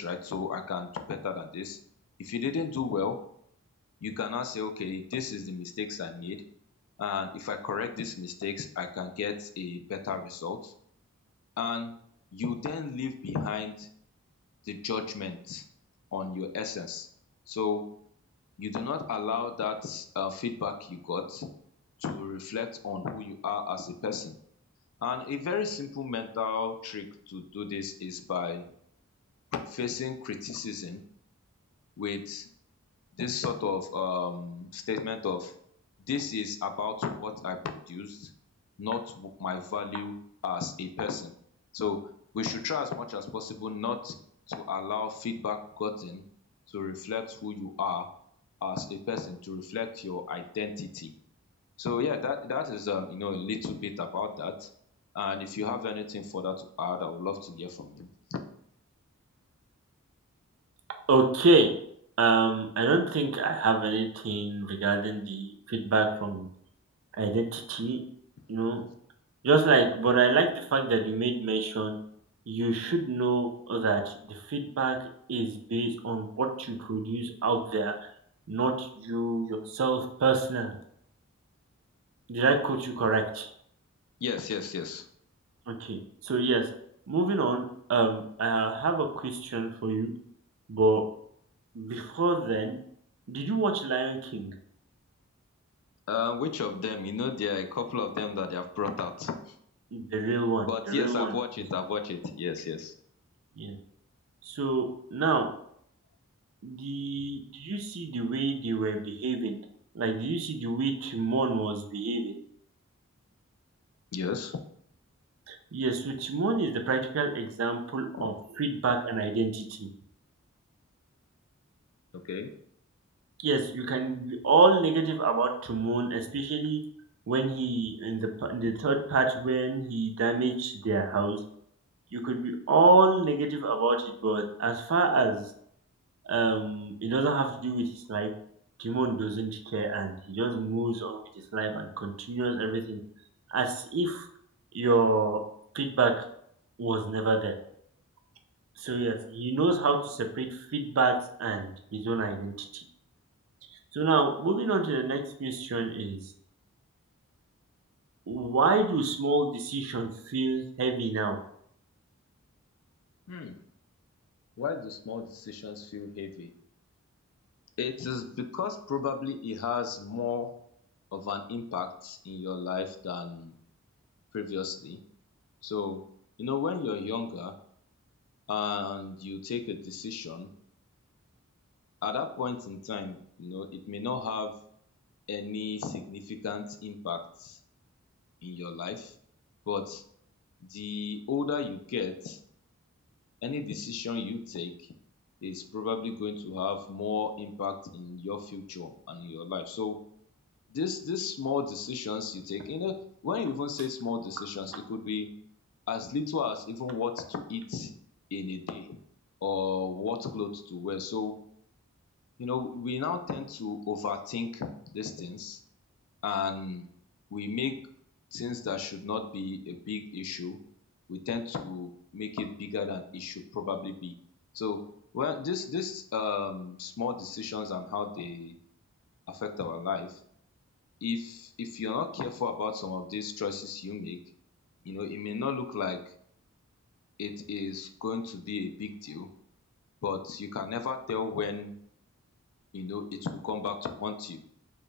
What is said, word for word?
right? So I can do better than this. If you didn't do well, you can now say, okay, this is the mistakes I made. And if I correct these mistakes, I can get a better result. And you then leave behind the judgment on your essence. So you do not allow that uh, feedback you got to reflect on who you are as a person. And a very simple mental trick to do this is by facing criticism with this sort of um, statement of, this is about what I produced, not my value as a person. So we should try as much as possible not to allow feedback gotten to reflect who you are as a person, to reflect your identity. So yeah, that, that is um, you know, a little bit about that. And if you have anything further to add, I would love to hear from you. Okay. Um, I don't think I have anything regarding the feedback from identity, you know, just like, but I like the fact that you made mention, you should know that the feedback is based on what you produce out there, not you yourself personally. Did I quote you correct? Yes, yes, yes. Okay, so yes, moving on, um, I have a question for you, but before then, did you watch Lion King? Uh, which of them? You know, there are a couple of them that they have brought out. The real one. But the yes, I've one. watched it. I've watched it. Yes, yes. Yeah. So now, the did you see the way they were behaving? Like, did you see the way Timon was behaving? Yes. Yes. So Timon is the practical example of feedback and identity. Okay. Yes, you can be all negative about Timon, especially when he, in the, in the third part, when he damaged their house. You could be all negative about it, but as far as um, it doesn't have to do with his life, Timon doesn't care and he just moves on with his life and continues everything as if your feedback was never there. So yes, he knows how to separate feedbacks and his own identity. So now, moving on to the next question is, why do small decisions feel heavy now? Hmm. Why do small decisions feel heavy? It is because probably it has more of an impact in your life than previously. So, you know, when you're younger, and you take a decision, at that point in time, you know, it may not have any significant impact in your life, but the older you get, any decision you take is probably going to have more impact in your future and in your life. So this these small decisions you take, you know, when you even say small decisions, it could be as little as even what to eat in a day or what clothes to wear. So, you know, we now tend to overthink these things and we make things that should not be a big issue, we tend to make it bigger than it should probably be. So, well, this this um, small decisions and how they affect our life, if if you're not careful about some of these choices you make, you know, it may not look like it is going to be a big deal, but you can never tell when, you know, it will come back to haunt you.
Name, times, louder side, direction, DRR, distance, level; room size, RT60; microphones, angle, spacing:
voice 1, 0.0-1.8 2.2-3.2 4.0-6.4 7.0-10.7 11.6-11.9 12.3-13.9 14.7-15.6 16.1-17.1 17.5-17.8 18.6-21.5 22.0-24.4 25.0-28.6 29.5-31.0 32.0-32.5 33.2-35.5 36.1-38.3 38.8-40.1 40.4-41.3 41.7-42.0 42.3-44.1 44.5-46.2 46.7-48.1 48.6-51.1 51.8-54.7 55.1-58.4 84.2-85.0 96.1-99.3 100.6-102.9 114.1-114.6 118.2-118.3 122.3-122.5 163.3-163.6 164.6-166.5 167.8-170.5 171.1-173.5 174.3-175.0 175.6-176.0 176.4-177.5 178.5-180.5 182.0-184.5 185.3-187.6 188.4-189.1 189.7-190.0 190.7-192.4 193.4-194.7 195.4-200.0 200.7-202.9 203.2-205.3 205.9-207.9 208.3-208.9 209.4-211.3 212.4-215.6 216.2-216.9 217.3-217.7 218.3-220.6 221.1-224.1 224.5-224.8 225.1-228.6 229.3-230.1 231.0-234.2 234.9-236.0 237.2-239.3 240.0-241.7 242.7-244.4, left 6 dB, 90° left, 7 dB, 0.4 m, -34 dB
voice 2, 61.1-61.7 62.2-66.5 67.2-68.0 68.5-68.9 69.4-72.0 72.5-75.0 75.3-77.9 78.5-80.8 82.3-83.5 85.7-86.7 87.1-90.1 90.7-91.0 91.7-92.8 93.3-94.5 99.9-101.3 103.6-103.8 104.4-105.5 106.6-109.6 109.9-112.4 115.5-119.9 123.4-126.8 127.3-131.4 132.1-135.5 136.2-138.3 138.8-141.2 141.5-143.0 143.5-144.3 144.7-145.4 145.7-146.1 146.8-147.5 148.8-152.8 153.9-156.2 158.3-161.4, right 3 dB, 70° right, 6 dB, 0.5 m, -27 dB
4.4 x 2.2 x 3.2 m, 0.66 s
head